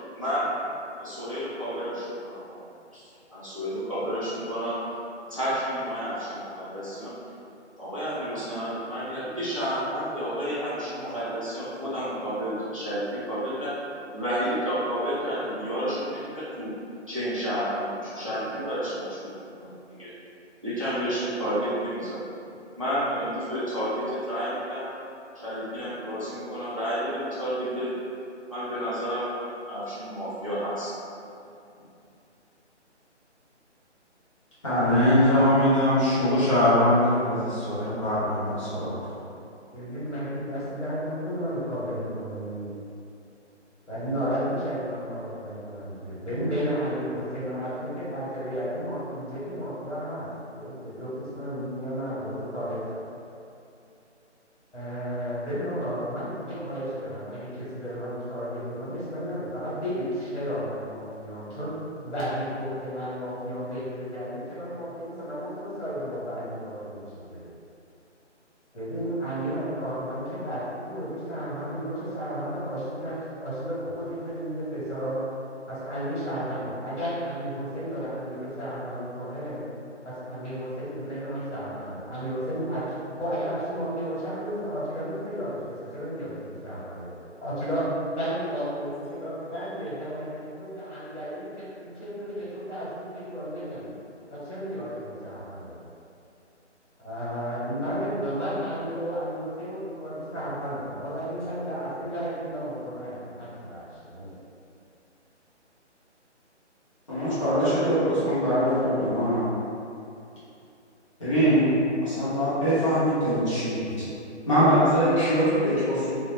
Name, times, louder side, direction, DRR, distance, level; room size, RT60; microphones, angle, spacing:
voice 1, 0.1-0.5 1.0-2.6 2.9-3.0 3.3-4.8 5.3-7.1 7.8-13.7 14.1-16.7 17.1-19.1 19.6-20.1 20.6-22.2 22.8-24.9 25.4-27.9 28.5-29.3 29.7-30.9, equal, 30° right, -11 dB, 0.4 m, -30 dB
voice 2, 34.6-38.9 107.1-109.5 111.2-111.7 112.0-113.9 114.5-116.1, equal, 25° left, -13 dB, 0.8 m, -22 dB
voice 3, 39.7-42.7 43.9-50.3 50.5-53.0 54.7-61.7 62.0-67.4 68.7-75.2 75.7-79.6 80.0-82.8 83.2-87.1 87.4-87.9 88.1-93.9 94.3-95.8 97.0-104.3, equal, 75° left, -10 dB, 1.4 m, -33 dB
2.3 x 2.0 x 2.9 m, 2.6 s
figure-of-eight pair, 160°, 36 cm